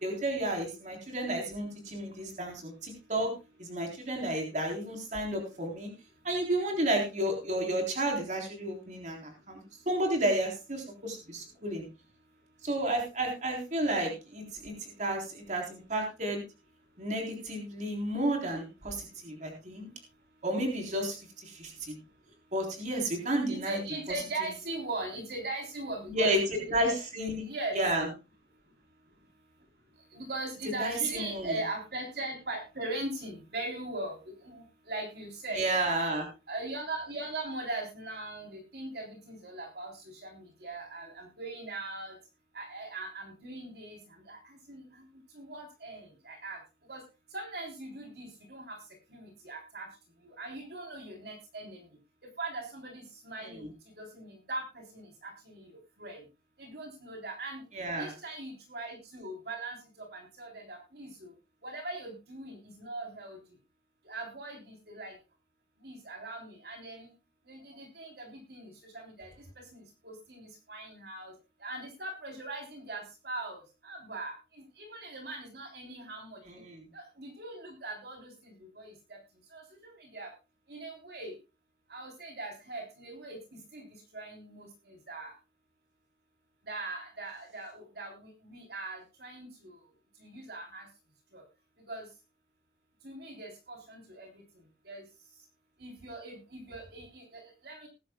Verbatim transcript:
They will tell you, ah, it's my children that is even teaching me this dance on TikTok. It's my children that, is, that even signed up for me. And you'll be wondering like your, your your child is actually opening an account. Somebody that you're still supposed to be schooling. So I, I, I feel like it, it, it has it has impacted negatively more than positive, I think. Or maybe it's just fifty-fifty. But yes, we can't It's deny the it's a positive. dicey one. It's a dicey one Yeah, because it's a dicey, yes, yeah, because it's it a has dicey really one. uh, affected pa- parenting very well. Like you said, Yeah, uh, younger younger mothers now they think everything's all about social media. I, I'm going out. I, I I'm doing this. I'm like, asking um, to what end? I ask because sometimes you do this, you don't have security attached to you, and you don't know your next enemy. The fact that somebody is smiling mm, with you doesn't mean that person is actually your friend. They don't know that, and each yeah, time you try to balance it up and tell them that please, oh, whatever you're doing is not healthy, avoid this, they like please allow me, and then they, they, they think everything is social media. This person is posting this fine house and they start pressurizing their spouse. Abba, is even if the man is not earning how much, did, mm, did you look at all those things before you stepped in? So social media in a way, I would say it has helped. In a way, it is still destroying most things that that that that that we, we are trying to to use our hands to destroy. Because to me there's caution to everything. There's if you're if, if you're if, if, let me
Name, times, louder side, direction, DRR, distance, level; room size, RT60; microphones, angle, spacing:
voice 1, 0.0-3.3 3.6-5.9 6.2-11.8 12.6-16.4 17.0-19.9 20.4-22.0 22.5-23.8 26.1-27.5 27.7-28.1 30.8-31.5 35.5-36.3 53.4-53.7 57.7-58.1 76.5-76.8, right 1 dB, 40° right, 2 dB, 3.7 m, -32 dB
voice 2, 23.5-26.3 26.6-26.7 27.5-27.8 30.1-34.2 34.4-35.6 36.5-39.9 40.2-42.1 42.5-44.0 44.3-44.8 45.3-46.6 46.9-47.0 47.3-48.8 49.1-49.9 50.2-51.9 52.4-53.7 54.0-56.2 56.6-57.6 58.0-61.3 61.6-63.4 64.1-65.1 65.8-67.1 67.5-69.3 69.7-71.3 71.6-74.3 74.8-76.4 76.9-79.2 79.5-80.3 80.7-81.3 81.9-83.4 83.7-83.8 84.1-85.3 86.7-89.7 90.2-90.9 91.3-91.4 91.9-92.0 93.0-94.3 94.9-95.0 95.8-97.9, right 2 dB, 55° right, 2 dB, 3.5 m, -40 dB
20.0 x 11.0 x 2.3 m, 0.28 s
head